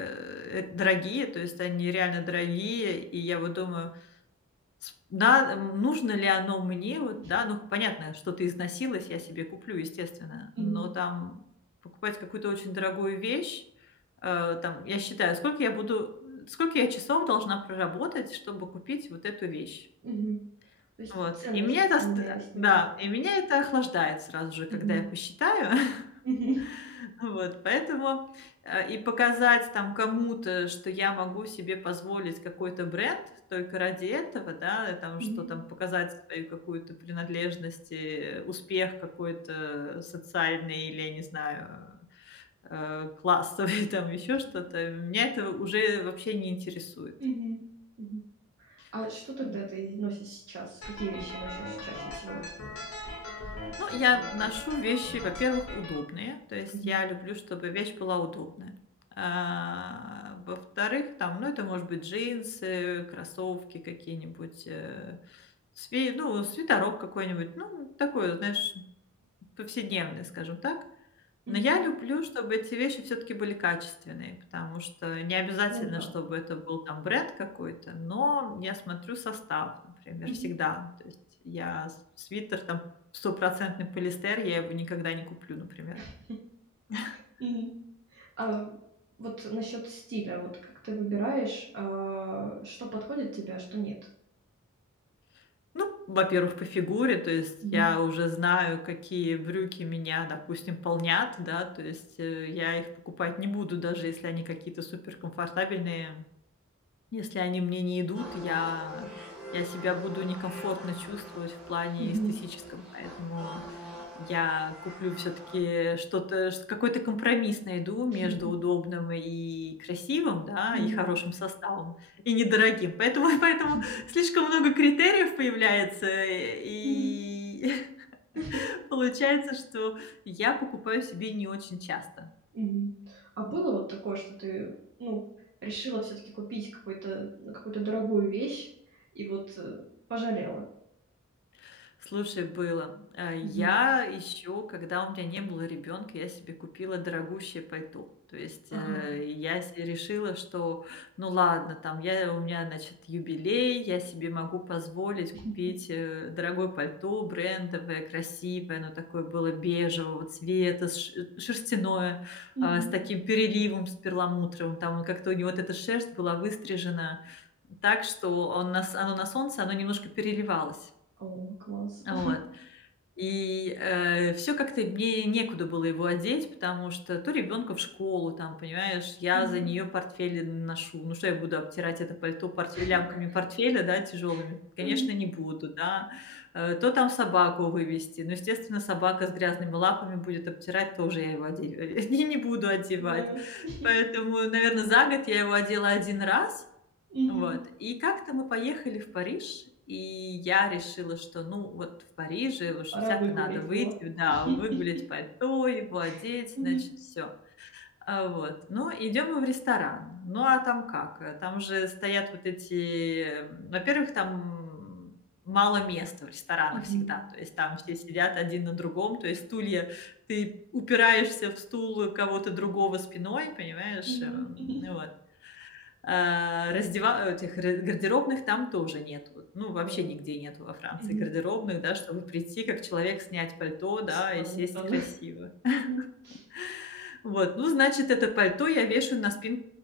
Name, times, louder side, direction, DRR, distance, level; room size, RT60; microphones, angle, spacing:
voice 1, 0.0-3.9 4.8-11.4 12.0-13.6 14.2-19.9 21.1-26.1 27.0-33.2 33.5-35.2 35.5-40.1 40.3-41.9 42.3-42.4 42.7-47.1 49.4-49.6 53.8-58.8 59.2-65.4 65.8-68.8 69.6-70.8 71.5-79.7 80.1-81.1 81.4-81.9 82.2-82.8 83.1-86.0 86.9-87.2 95.7-106.2 107.1-109.1 109.5-112.2 112.7-113.8 114.2-121.9 122.3-127.9 128.5-132.3 141.6-148.1 148.3-167.4 167.8-170.8 172.0-172.4 173.2-196.5 197.3-201.9 202.2-206.8 207.2-207.3 207.6-215.2 215.5-225.1 225.4-235.9 236.5-239.6, left 5 dB, 50° left, 8 dB, 0.3 m, -30 dB
voice 2, 10.6-10.9 20.0-20.5 21.0-21.7 22.0-22.8 24.7-25.1 26.3-26.6 35.2-35.5 47.2-47.6 48.0-48.2 48.6-52.4 56.7-57.0 71.5-71.7 75.7-76.1 80.2-80.5 85.9-86.4 87.4-87.7 88.1-88.8 89.2-93.9 97.6-97.9 112.0-112.4 118.1-118.6 120.7-121.1 123.7-123.8 126.8-127.2 128.4-128.7 132.5-134.7 135.0-135.2 135.6-138.7 139.1-139.8 140.1-140.6 143.4-143.7 148.7-149.1 155.3-155.7 162.6-162.9 171.2-172.4 179.3-179.7 182.7-182.9 184.3-184.4 184.8-185.1 193.0-193.8 197.1-197.6 202.9-203.9 204.3-204.8 206.0-206.3 206.6-206.8 216.7-217.1 224.1-224.9 229.8-230.1 231.0-231.3 234.1-235.1 235.7-236.4, right 3 dB, 55° right, -2 dB, 0.5 m, -33 dB
sound 1, 50.8-56.0, left 1 dB, 85° left, 0.8 m, -40 dB
sound 2, 108.1-115.6, equal, 5° right, 0.7 m, -44 dB
3.4 x 2.4 x 2.5 m, 0.75 s
head